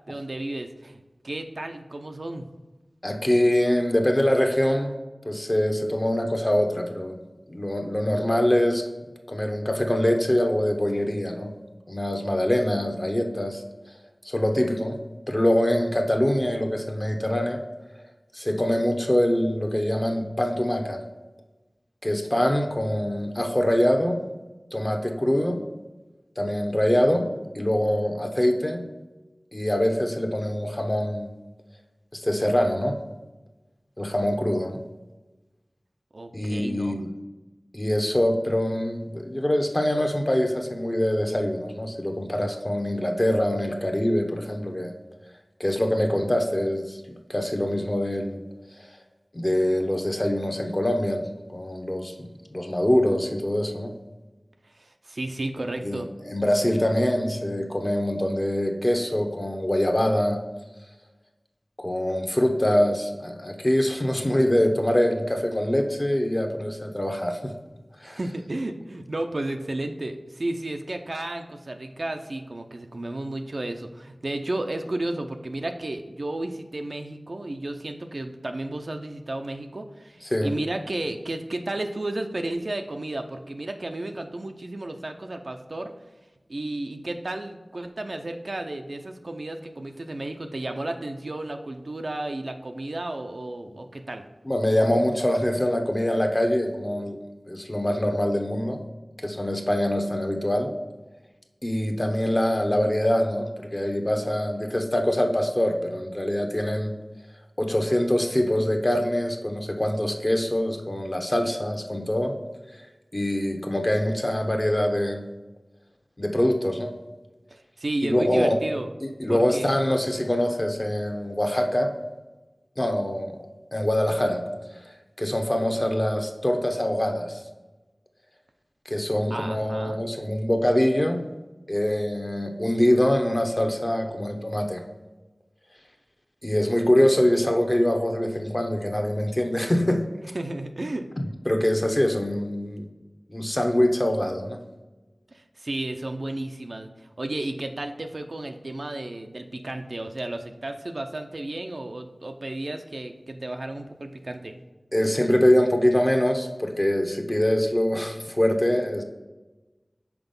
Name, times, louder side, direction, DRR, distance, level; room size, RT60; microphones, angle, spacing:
voice 1, 0.1-2.5 36.1-37.0 54.7-56.1 68.0-85.9 86.5-94.2 117.5-118.9 119.3-119.7 129.3-130.0 140.3-141.1 145.3-154.5, right 2 dB, 65° right, 5 dB, 0.6 m, -33 dB
voice 2, 3.0-4.9 5.2-7.2 7.5-8.8 9.3-11.5 11.9-13.6 14.2-14.9 15.3-17.6 18.3-21.0 22.0-24.2 24.7-25.6 26.4-28.8 29.5-31.3 32.2-33.0 34.0-34.8 36.3-37.1 37.7-44.9 45.6-47.0 47.3-48.4 48.8-48.9 49.3-51.2 51.5-52.1 52.5-53.9 55.8-60.4 61.8-67.5 68.0-68.2 80.3-80.5 94.4-97.2 97.5-98.8 99.2-100.7 101.6-103.5 103.7-106.9 107.6-112.3 112.7-112.8 113.1-115.2 116.2-116.9 118.0-118.6 119.0-121.9 122.8-123.4 123.7-124.4 124.7-124.8 125.2-127.4 128.9-131.2 131.7-134.8 136.4-140.0 141.2-142.9 143.3-144.6 154.9-159.0, left 1 dB, 30° left, 4 dB, 0.9 m, -24 dB
5.9 x 4.7 x 5.3 m, 1.1 s
wide cardioid pair, 55°, 0 cm